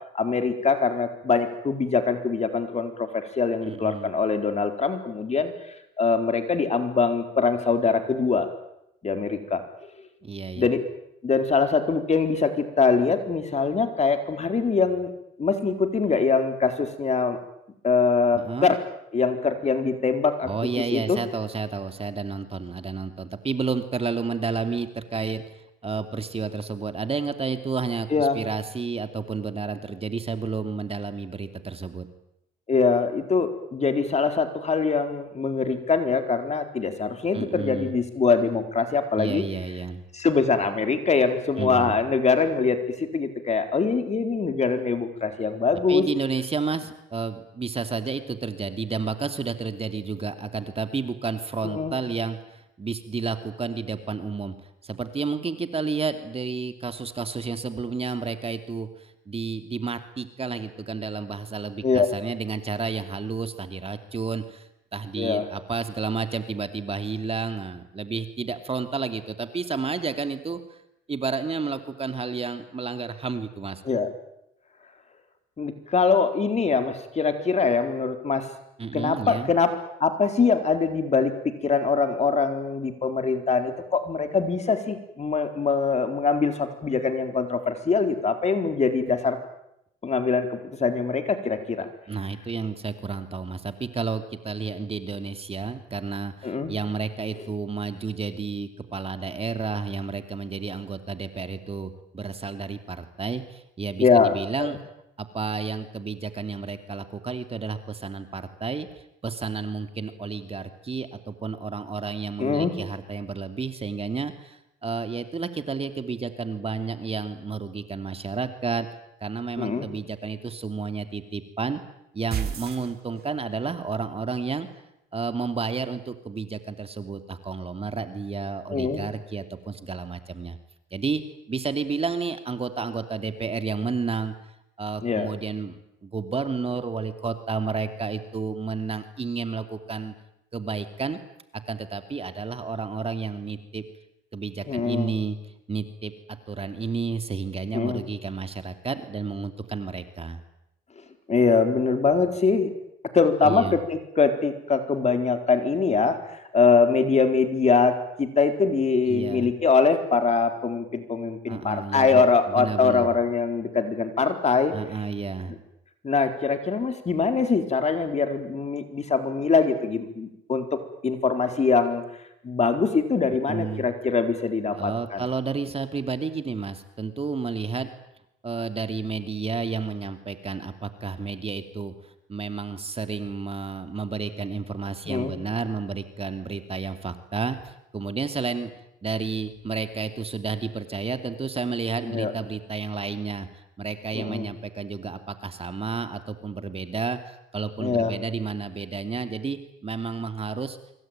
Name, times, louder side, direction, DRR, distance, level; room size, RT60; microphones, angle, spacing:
voice 1, 0.1-5.5 6.0-8.5 9.0-9.6 10.6-10.8 11.2-15.1 15.4-17.4 17.8-18.8 19.1-20.5 20.9-21.2 28.1-28.4 32.7-39.4 40.1-46.0 51.6-51.9 61.8-62.1 65.2-65.4 73.8-74.1 75.6-78.4 78.9-79.7 80.0-89.4 90.0-91.9 96.4-96.7 104.0-104.8 112.4-112.7 119.6-119.9 128.7-129.0 135.0-135.3 144.7-145.1 147.7-148.0 151.3-152.7 153.1-164.7 166.0-172.0 172.4-175.2 185.1-185.4 192.1-192.3 194.1-194.5 197.8-198.2, left 5 dB, 35° left, 8 dB, 4.2 m, -23 dB
voice 2, 3.6-4.1 10.2-10.7 18.3-18.7 20.4-32.1 37.3-37.9 39.2-40.0 41.6-41.9 45.9-54.5 54.8-70.8 71.1-73.8 78.8-79.5 92.1-104.8 105.2-118.9 119.2-121.8 122.1-124.7 125.1-130.6 130.9-131.2 131.5-134.3 134.8-140.1 140.5-141.2 141.7-143.8 144.3-146.1 146.5-150.4 153.4-153.8 159.1-159.5 161.5-163.1 164.7-165.5 173.5-173.8 174.7-177.9 178.4-188.7 189.0-200.8, right 5 dB, 30° right, 10 dB, 2.8 m, -31 dB
sound 1, 122.3-123.6, right 8 dB, 55° right, 3.7 m, -31 dB
25.5 x 23.5 x 9.1 m, 0.82 s
supercardioid pair, 85°, 19 cm